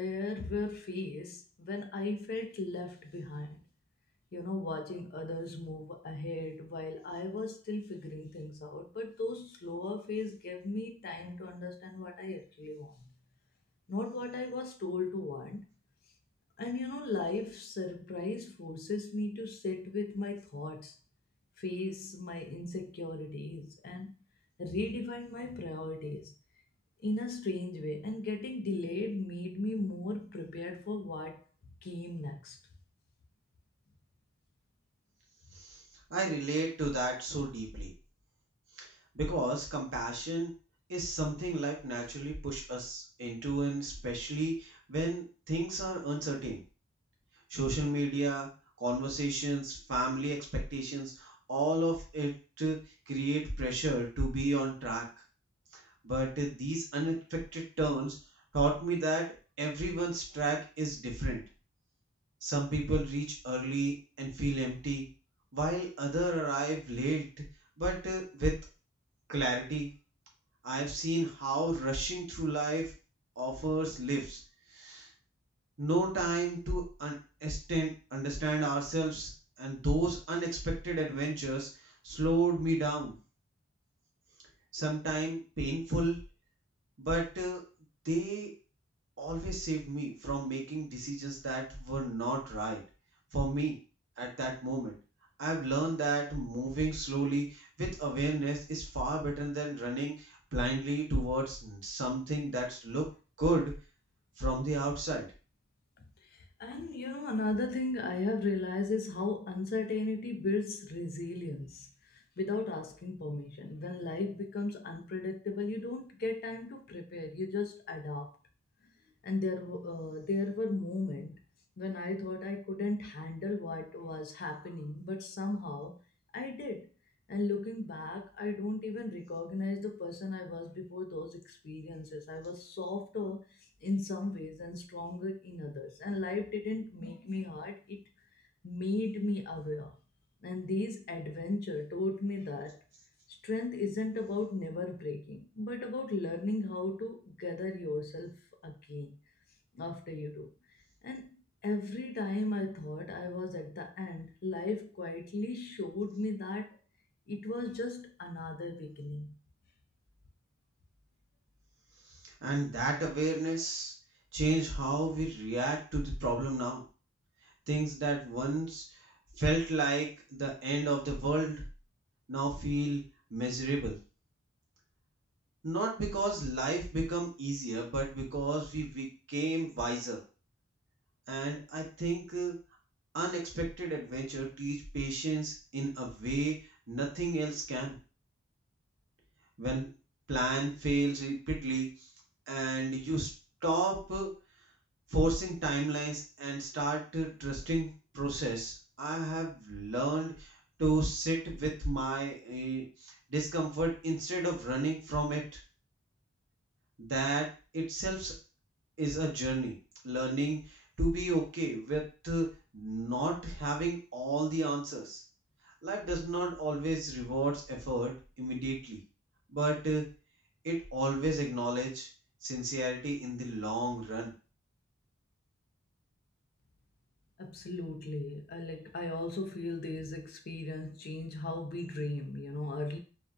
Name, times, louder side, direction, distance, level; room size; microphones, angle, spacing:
voice 1, 0.0-3.6 4.3-12.9 13.9-15.6 16.6-20.9 21.6-24.1 24.6-26.3 27.0-31.4 31.8-32.6 106.2-111.9 112.4-118.3 119.2-121.4 121.8-126.0 126.3-126.9 127.3-133.4 133.8-138.0 138.6-140.0 140.4-142.8 143.3-148.4 148.6-149.2 149.7-150.5 151.0-151.3 151.6-156.8 157.3-159.3 227.4-233.0, left 2 dB, 50° left, 0.4 m, -36 dB
voice 2, 36.1-37.9 38.8-38.9 39.1-40.5 40.9-46.6 47.5-48.5 48.8-50.4 50.7-52.3 52.6-52.8 53.1-55.0 56.0-58.1 58.5-61.4 62.4-65.0 65.5-67.3 67.8-68.5 69.3-69.9 70.6-72.9 73.4-74.4 74.7-75.1 75.8-77.1 77.4-79.3 79.6-83.1 84.7-86.2 87.0-87.6 88.0-88.5 89.2-92.8 93.3-93.8 94.2-94.9 95.4-103.0 103.4-103.7 104.4-105.3 162.4-163.9 164.3-166.8 167.7-168.8 169.4-171.6 172.3-173.0 173.3-174.0 175.6-180.2 181.3-182.5 183.1-186.5 186.9-188.0 189.6-189.9 190.3-191.9 192.5-193.3 193.6-194.3 195.1-200.5 200.8-205.6 207.0-207.5 207.7-208.3 209.0-209.7 210.0-212.5 212.7-215.2 215.8-218.1 218.4-219.0 219.5-220.0 220.6-222.1 222.4-224.3, right 2 dB, 70° right, 0.8 m, -32 dB
2.5 x 2.4 x 2.2 m
head